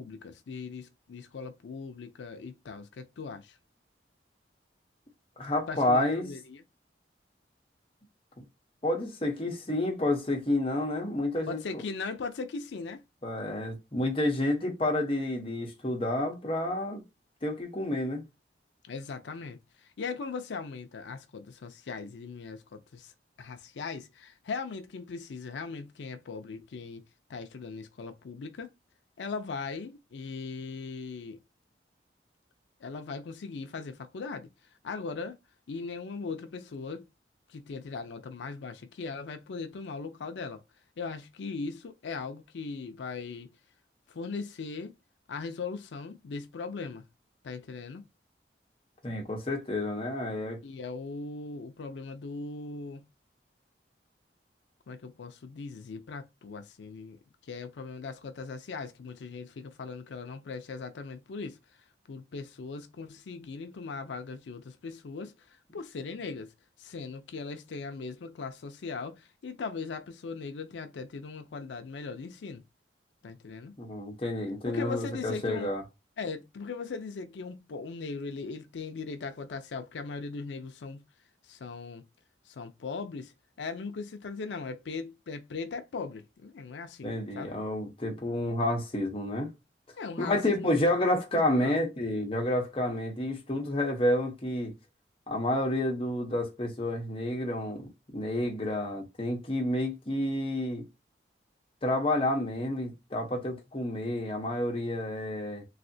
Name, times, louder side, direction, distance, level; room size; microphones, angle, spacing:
voice 1, 0.0-3.6 5.7-6.6 11.5-13.0 18.9-23.1 23.4-27.0 27.3-28.7 29.2-31.4 32.8-35.4 35.7-37.1 37.5-40.6 41.0-43.5 44.1-44.9 45.3-47.0 47.4-48.0 50.6-53.0 54.9-66.5 66.8-72.6 73.2-73.7 74.7-75.7 76.2-81.0 81.4-82.0 82.4-87.5 90.0-90.7 91.5-91.8, left 4 dB, 85° left, 0.4 m, -39 dB
voice 2, 5.4-6.3 8.4-8.5 8.8-11.8 13.2-17.0 17.4-18.2 49.0-50.6 73.8-75.8 87.0-89.5 90.2-94.7 95.3-100.8 101.8-105.6, left 1 dB, 30° left, 0.9 m, -30 dB
3.2 x 2.7 x 2.6 m
head